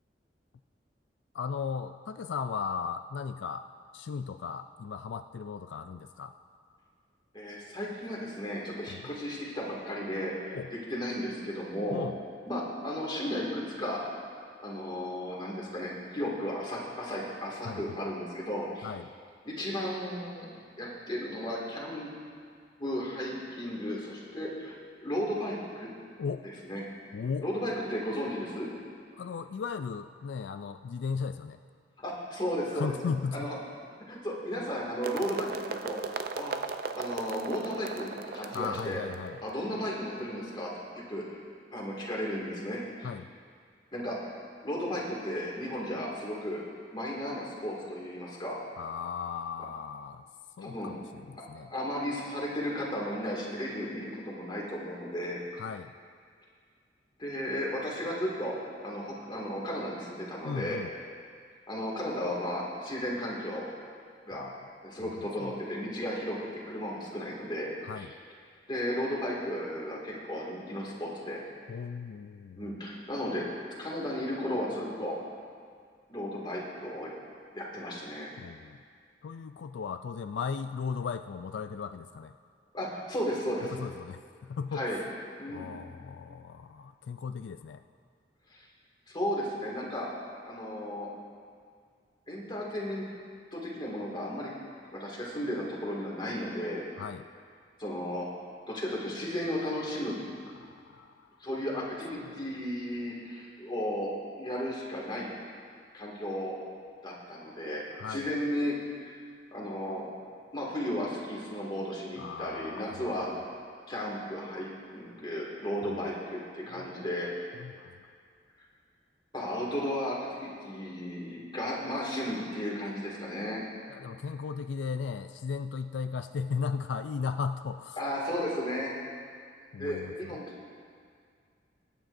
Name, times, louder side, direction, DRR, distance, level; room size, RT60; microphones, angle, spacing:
voice 1, 1.3-3.6 3.9-6.3 8.9-9.0 10.5-10.7 11.9-12.2 17.6-17.8 18.8-19.1 26.2-26.4 27.1-27.5 29.2-31.6 32.7-33.6 38.5-39.4 43.0-43.3 48.8-50.2 50.6-51.7 55.5-55.9 60.4-60.9 64.3-64.7 65.0-65.5 67.8-68.1 71.7-72.7 78.4-78.8 79.2-82.3 83.7-85.0 85.5-87.8 97.0-97.2 100.6-101.3 108.0-108.3 112.2-113.1 115.8-116.1 116.7-117.1 117.5-118.0 123.9-128.0 129.7-130.4, left 6 dB, 85° left, 9 dB, 0.3 m, -36 dB
voice 2, 7.3-10.6 10.9-12.1 12.5-14.0 14.6-18.9 19.4-20.5 20.8-22.1 22.8-24.7 25.0-25.9 26.6-26.8 27.4-28.7 32.0-33.5 34.1-36.6 36.9-39.0 39.4-41.2 41.7-43.1 43.9-44.2 44.6-46.6 46.9-48.6 50.6-51.0 51.7-55.4 57.2-58.5 58.8-60.8 61.7-63.7 64.3-64.5 64.8-68.1 68.7-71.4 72.6-73.5 73.8-75.2 76.1-77.1 77.5-78.3 82.7-83.8 84.7-85.0 85.4-85.7 88.5-88.7 89.1-90.1 90.5-91.1 92.3-93.1 93.5-94.5 94.9-96.8 97.8-98.3 98.7-100.2 101.4-104.1 104.4-105.3 105.9-106.6 107.0-107.8 108.1-109.2 109.5-110.1 110.5-113.3 113.9-117.3 119.3-123.6 128.0-128.9 129.8-130.4, equal, 25° left, -4 dB, 2.2 m, -34 dB
sound 1, 35.0-40.9, right 4 dB, 55° right, 0.5 m, -38 dB
22.5 x 9.1 x 2.6 m, 2.1 s
head